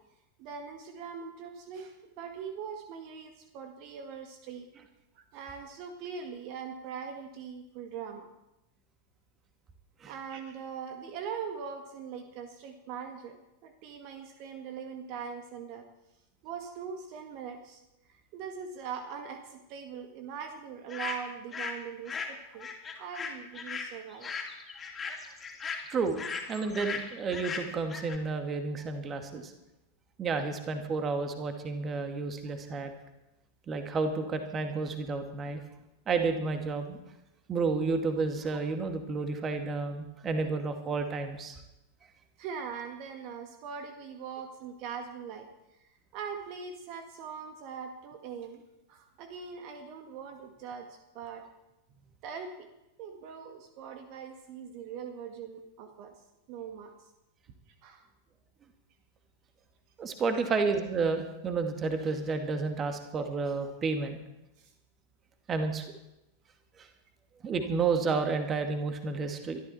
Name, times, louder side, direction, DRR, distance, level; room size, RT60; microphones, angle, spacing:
voice 1, 0.4-4.7 5.1-8.3 10.1-15.9 16.4-22.7 23.0-24.3 28.8-28.9 32.5-32.6 42.4-45.5 45.8-48.6 48.9-51.4 52.2-52.7 53.0-56.1 56.5-56.9 57.8-58.1 64.6-64.7, right 6 dB, 45° right, 6 dB, 1.9 m, -41 dB
sound 1, 20.9-21.8 22.1-28.2, left 5 dB, 15° left, 3.2 m, -38 dB
voice 2, 26.5-29.5 30.2-32.9 33.7-35.6 36.1-37.0 37.5-41.6 60.0-64.2 65.5-65.8 66.8-66.9 67.4-69.6, right 4 dB, 25° right, 6 dB, 2.2 m, -31 dB
23.5 x 13.5 x 4.4 m, 0.94 s
figure-of-eight pair, 90°, 0 cm